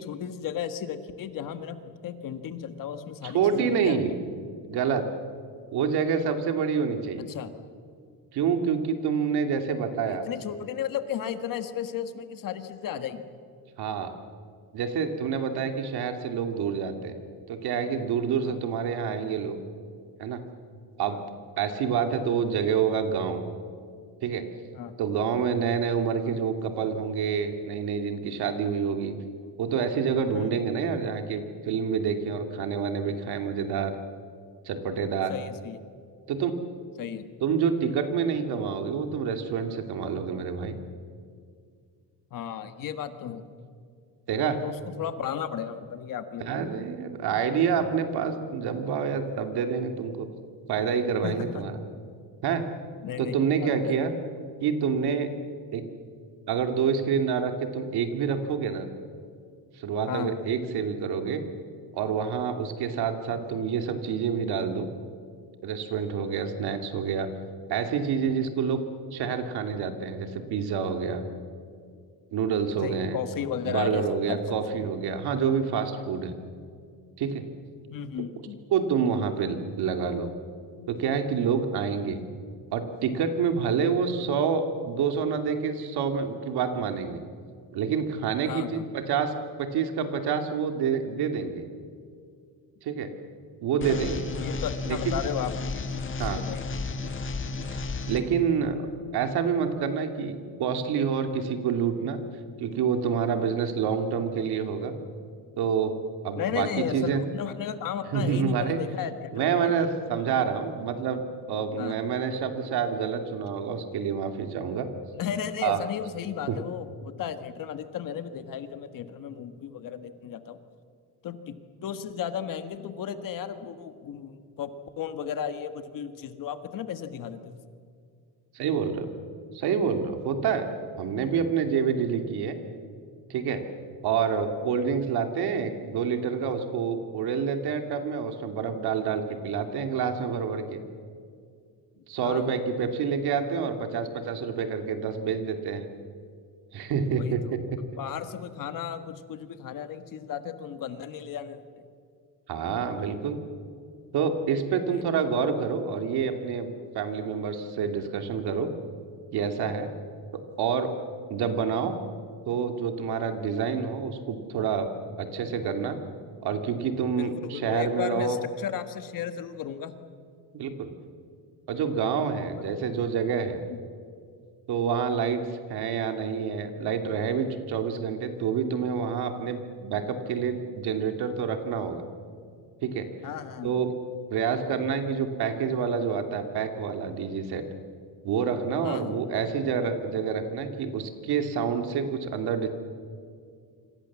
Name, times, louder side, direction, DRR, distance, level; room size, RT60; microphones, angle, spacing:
voice 1, 0.0-1.8 2.0-4.0 7.2-7.5 10.1-13.2 18.4-18.6 21.1-21.2 24.7-24.9 30.3-30.6 35.3-35.8 37.0-37.2 42.3-43.5 44.6-46.7 51.2-51.6 53.0-54.0 60.1-60.4 72.8-74.4 74.7-74.8 77.9-78.6 88.4-88.8 94.4-96.7 106.3-109.8 111.8-112.0 115.1-120.6 121.2-121.6 121.8-124.7 125.0-127.5 142.2-142.5 147.2-147.6 148.0-151.6 154.9-155.2 167.1-169.9 172.3-172.4 173.7-173.8 183.2-183.7 188.8-189.1, left 9 dB, 55° left, 10 dB, 1.7 m, -34 dB
voice 2, 3.2-4.1 4.7-5.1 5.7-7.2 8.3-10.2 13.8-14.1 14.7-17.2 17.5-19.6 20.2-20.4 21.0-21.2 21.6-23.4 24.2-24.5 25.0-29.1 29.6-33.9 34.7-35.3 36.3-36.5 37.4-40.8 44.3-44.6 46.4-50.3 50.7-51.7 52.4-52.6 53.2-54.1 54.6-55.3 55.7-55.8 56.5-58.9 59.8-61.4 61.9-64.9 65.6-67.3 67.7-68.8 69.1-71.2 72.3-73.2 73.6-76.3 77.2-77.4 78.7-80.3 80.9-82.2 82.7-87.2 87.7-89.3 89.6-91.6 92.8-93.1 93.6-94.2 94.9-95.1 96.2-96.4 98.1-98.8 99.1-102.2 102.6-104.9 105.6-105.9 106.2-107.2 108.1-108.8 109.3-114.9 115.6-115.8 116.5-116.6 128.5-129.1 129.5-130.7 131.0-132.6 133.3-133.6 134.0-140.8 142.1-145.8 146.7-147.8 152.5-153.4 154.1-156.7 156.9-158.7 159.3-159.9 160.6-160.9 161.3-162.0 162.5-164.9 165.2-166.0 166.4-168.4 170.5-170.9 171.7-173.6 174.7-175.4 175.7-182.0 182.8-183.1 183.6-183.9 184.3-187.6 188.2-192.7, right 6 dB, 70° right, 7 dB, 2.6 m, -27 dB
sound 1, 93.8-98.2, left 3 dB, 30° left, 2.0 m, -32 dB
27.5 x 25.5 x 7.4 m, 2.2 s
cardioid pair, 165°, 40 cm